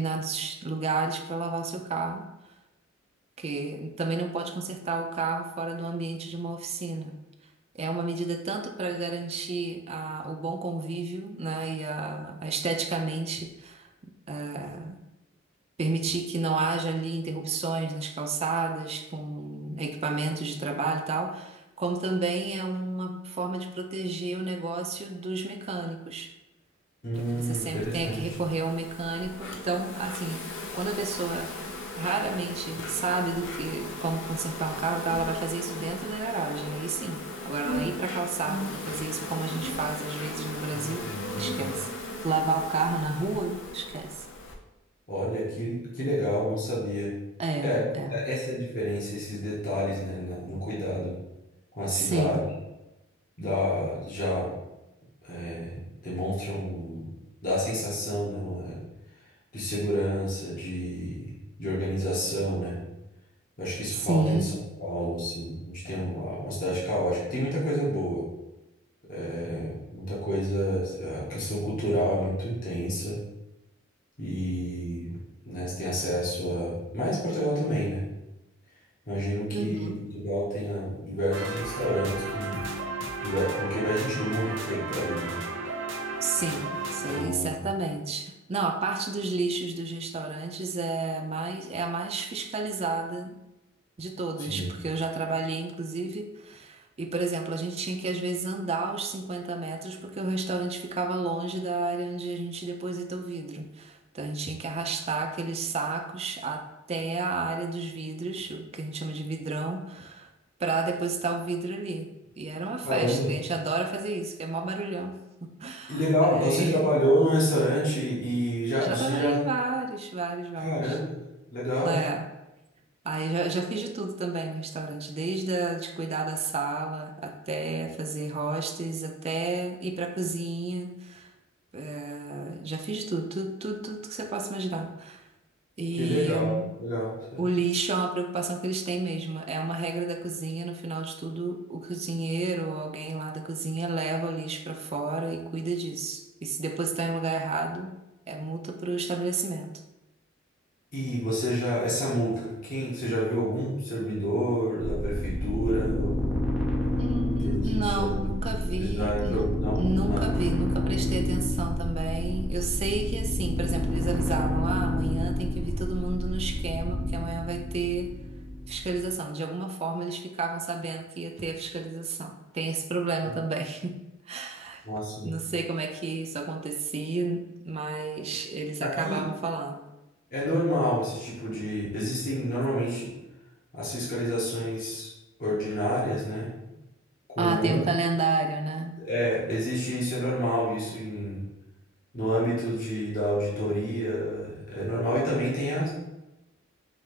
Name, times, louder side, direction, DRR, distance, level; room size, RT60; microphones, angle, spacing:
voice 1, 0.0-2.3 3.4-7.1 7.8-13.9 14.3-15.0 15.8-26.3 27.2-30.4 30.7-31.5 32.0-41.1 41.4-44.1 47.4-48.2 51.9-52.4 64.1-64.5 79.5-80.0 86.2-93.4 94.0-110.3 110.6-112.1 112.4-116.8 118.8-121.0 121.8-122.3 123.0-131.3 131.7-135.2 135.8-136.7 137.4-148.0 148.3-149.7 157.0-168.1 168.7-174.0 174.3-174.8 175.2-179.8 187.4-189.0, right 3 dB, 30° right, 5 dB, 0.4 m, -31 dB
voice 2, 27.0-28.3 45.1-47.2 47.6-51.2 51.7-52.4 53.4-54.6 55.2-57.1 57.4-58.8 59.5-61.3 61.6-62.8 63.6-64.5 64.8-68.3 69.1-73.2 74.2-75.1 75.4-78.1 79.1-82.7 83.2-85.4 87.1-87.5 94.5-94.7 112.8-113.3 115.9-119.4 120.6-121.2 121.5-122.0 136.0-136.5 136.8-137.4 150.9-156.4 157.4-159.8 160.1-160.2 173.2-173.4 174.8-175.3 178.8-179.2 180.3-183.1 183.7-185.1 185.4-186.5 187.3-187.8 189.0-191.4 192.1-195.9, equal, 45° left, -7 dB, 1.2 m, -29 dB
Insect, 27.1-44.5, left 1 dB, 70° left, 0.7 m, -37 dB
sound 1, 81.3-87.2, right 3 dB, 65° right, 0.6 m, -34 dB
sound 2, 154.8-169.1, left 1 dB, 5° right, 0.7 m, -29 dB
5.1 x 2.9 x 3.1 m, 0.96 s
head